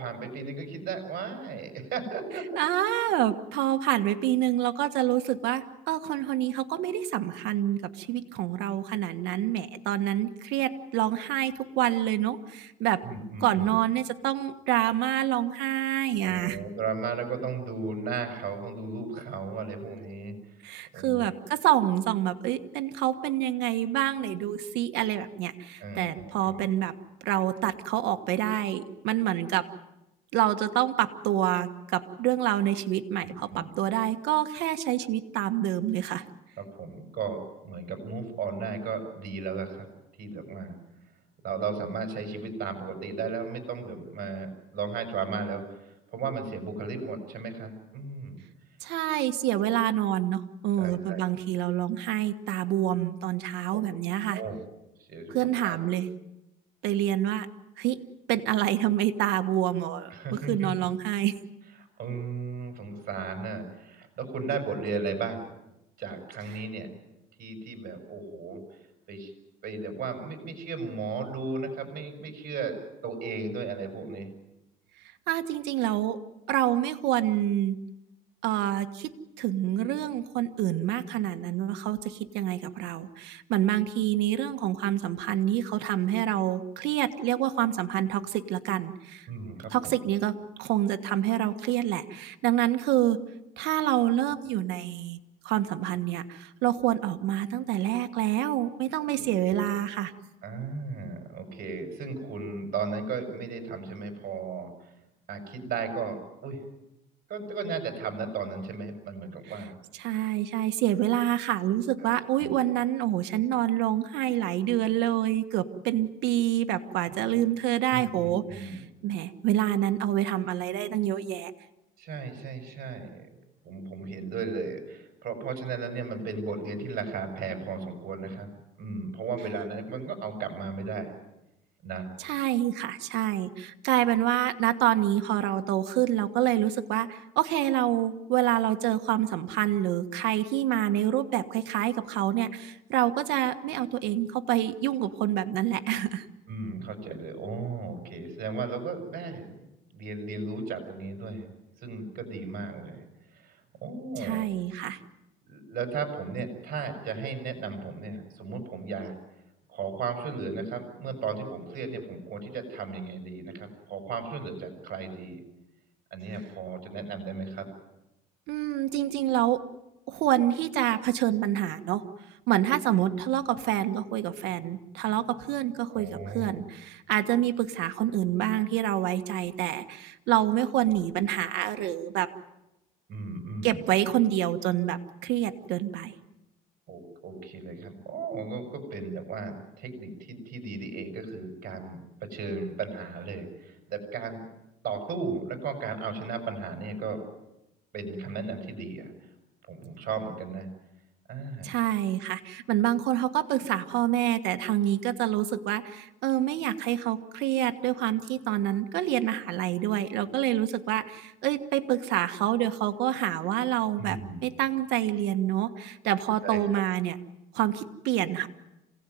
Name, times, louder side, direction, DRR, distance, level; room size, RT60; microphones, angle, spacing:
voice 1, 0.0-2.6 13.0-13.7 16.2-20.3 20.9-21.3 25.8-26.6 33.2-33.7 36.6-39.9 40.2-40.8 41.4-48.4 50.8-51.2 53.7-53.8 54.3-54.6 55.0-56.0 60.1-60.7 61.8-65.5 66.0-66.9 67.4-68.6 69.1-69.3 69.6-72.8 73.0-74.3 89.3-89.9 99.1-99.8 100.4-104.9 105.3-106.2 106.4-106.6 107.3-109.7 112.0-112.5 117.9-118.8 122.0-123.3 123.6-128.5 128.8-131.1 131.8-132.1 146.5-149.6 149.9-151.5 151.8-153.1 153.3-154.5 155.5-159.1 159.7-165.4 166.1-167.7 175.9-176.6 183.1-183.8 186.9-194.5 194.8-197.2 197.9-199.1 199.7-200.7 201.3-201.7 214.0-214.5 216.4-216.8, right 5 dB, 60° right, 6 dB, 5.8 m, -35 dB
voice 2, 2.6-13.0 13.4-16.6 20.6-26.9 27.2-29.7 30.3-36.2 48.8-54.4 55.3-56.1 56.8-57.5 57.8-58.0 58.3-61.3 75.3-76.2 76.5-77.8 78.4-79.1 79.4-89.3 89.7-93.2 93.6-95.2 95.4-100.1 110.0-118.7 119.0-121.5 132.2-146.2 154.2-155.0 168.5-169.6 170.1-172.0 172.5-176.1 176.3-182.3 183.6-186.2 201.6-217.2 217.5-218.5, right 13 dB, 90° right, 8 dB, 1.5 m, -27 dB
27.0 x 17.5 x 9.3 m, 0.92 s
cardioid pair, 110°, 17 cm